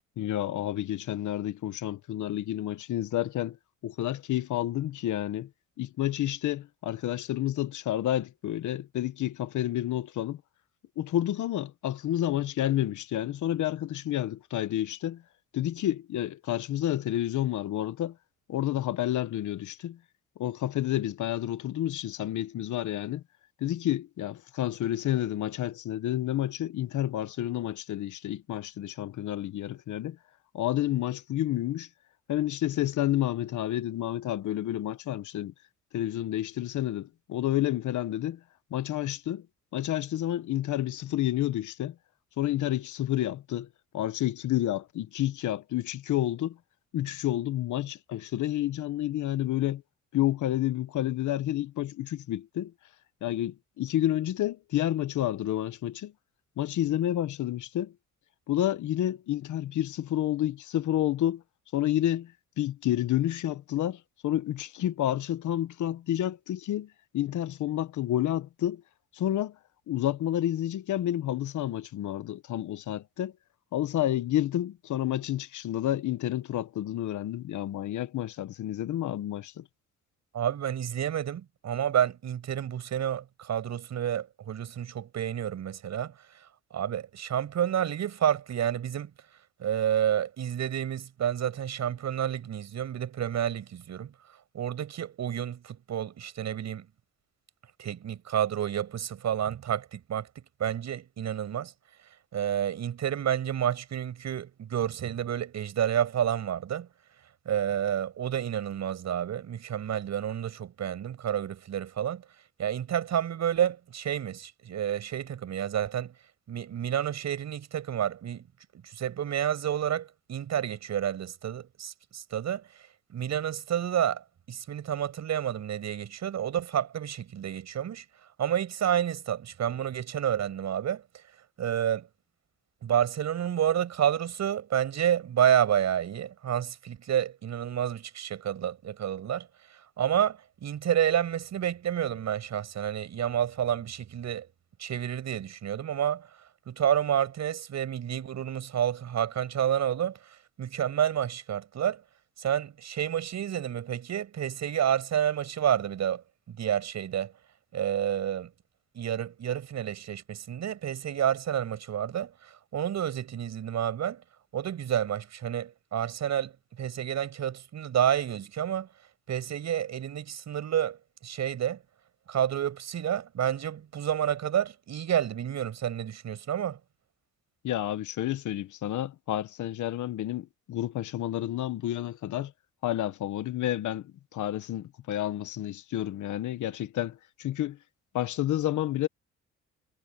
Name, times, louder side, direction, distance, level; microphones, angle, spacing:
voice 1, 0.2-3.6 3.8-5.5 5.8-10.4 11.0-15.2 15.5-18.1 18.5-20.0 20.4-23.2 23.6-30.2 30.5-31.9 32.3-35.5 35.9-38.4 38.7-39.4 39.7-41.9 42.4-43.7 43.9-46.6 46.9-49.8 50.1-52.7 53.2-56.1 56.6-57.9 58.5-61.4 61.7-62.3 62.6-68.8 69.1-69.5 69.9-73.3 73.7-79.6 177.6-182.5 182.8-187.8 188.1-189.1, left 13 dB, 75° left, 1.4 m, -30 dB
voice 2, 80.3-86.1 86.7-89.1 89.6-94.1 94.5-96.9 97.8-100.3 100.6-101.7 102.3-106.9 107.5-112.2 112.6-116.1 116.5-118.4 118.7-122.6 123.1-128.0 128.4-131.0 131.6-132.1 132.8-139.5 140.0-144.5 144.8-146.3 146.7-150.2 150.6-152.0 152.4-156.2 156.5-157.3 157.7-158.5 158.9-164.2 164.5-166.5 166.8-168.9 169.3-171.8 172.3-176.8, right 10 dB, 65° right, 7.2 m, -29 dB
cardioid pair, 90°, 30 cm